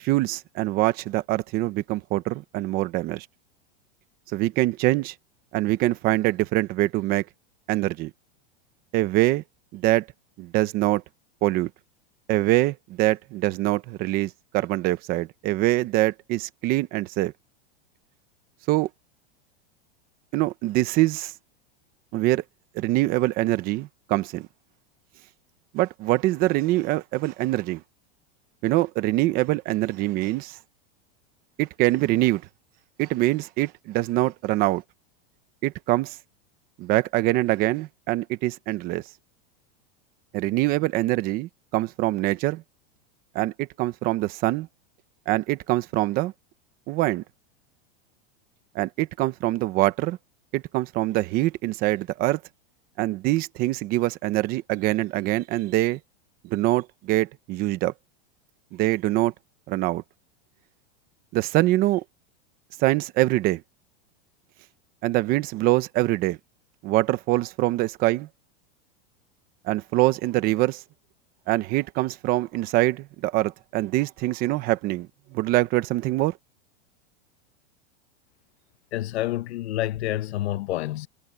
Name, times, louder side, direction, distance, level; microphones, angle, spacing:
voice 1, 0.0-3.3 4.3-5.1 5.5-7.2 7.7-8.1 8.9-9.4 9.7-10.1 10.4-11.0 11.4-11.7 12.3-17.3 18.7-18.9 20.3-21.3 22.1-22.4 22.7-24.5 25.7-27.8 28.6-30.6 31.6-32.4 33.0-34.8 35.6-36.2 36.8-39.0 40.3-42.6 43.3-44.7 45.3-46.3 46.9-47.2 48.7-50.2 50.5-52.4 53.0-56.0 56.4-57.9 58.7-59.3 59.7-60.0 61.3-62.0 62.8-63.6 65.0-66.4 66.8-68.3 69.6-70.8 71.5-76.4, right 17 dB, 30° right, 1.0 m, -24 dB
voice 2, 78.9-81.1, left 14 dB, 80° left, 1.0 m, -28 dB
supercardioid pair, 170°, 32 cm